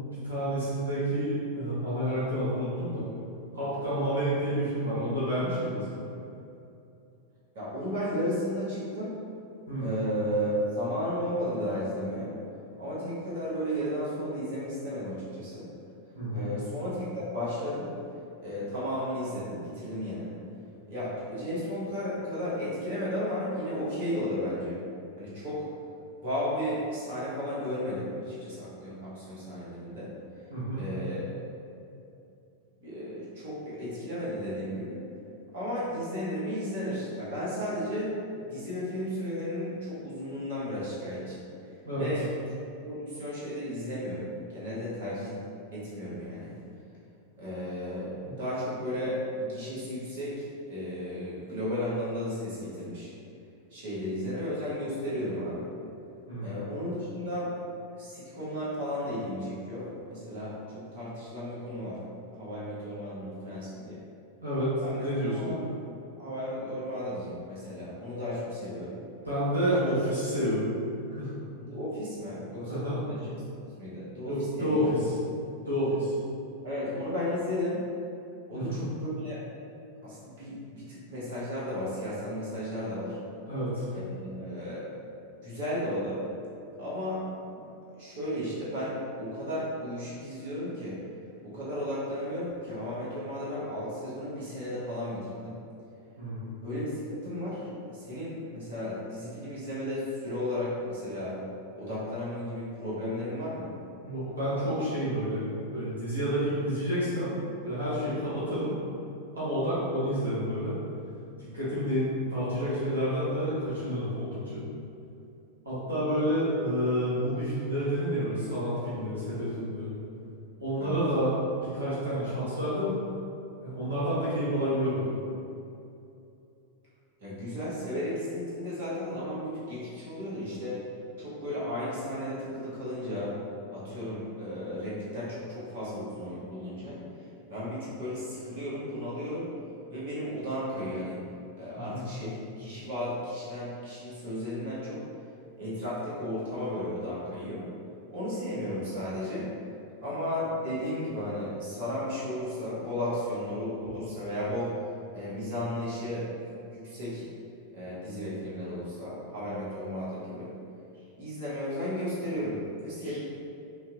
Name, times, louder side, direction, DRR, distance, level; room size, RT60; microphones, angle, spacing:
voice 1, 0.1-3.0 3.5-6.0 9.7-9.9 16.1-16.5 30.5-30.8 41.8-42.0 48.2-48.3 56.3-56.5 64.4-64.7 65.0-65.5 69.2-70.7 71.1-71.3 72.7-72.9 74.2-75.2 75.6-76.1 78.5-78.8 83.5-83.9 96.2-96.5 104.0-107.3 107.6-108.7 109.3-110.7 111.4-114.6 115.6-119.9 120.6-121.3 121.6-122.9 123.6-125.1 141.7-142.1 163.0-163.1, equal, 75° right, -11 dB, 1.0 m, -29 dB
voice 2, 7.5-9.1 9.8-12.3 12.8-15.7 16.3-17.9 18.4-20.4 20.9-24.8 25.2-25.6 26.2-30.1 30.7-31.4 32.8-35.0 35.5-41.4 41.9-42.2 42.8-45.3 45.7-46.5 47.4-53.1 53.7-55.7 56.4-57.5 57.9-62.0 62.3-64.0 64.8-65.7 66.2-69.0 69.6-69.8 71.6-73.3 73.5-75.2 76.6-77.8 78.5-79.4 80.0-83.2 83.9-84.8 85.4-86.2 86.8-87.7 88.0-91.0 91.4-95.5 96.6-101.3 101.7-103.7 120.8-121.0 127.2-130.8 131.2-133.3 133.7-139.5 139.9-141.2 141.6-145.0 145.6-147.6 148.1-149.5 150.0-154.7 155.1-157.2 157.7-160.5 161.2-163.2, left 1 dB, 55° right, -9 dB, 1.2 m, -34 dB
4.5 x 2.8 x 2.4 m, 2.7 s
figure-of-eight pair, 90°, 0 cm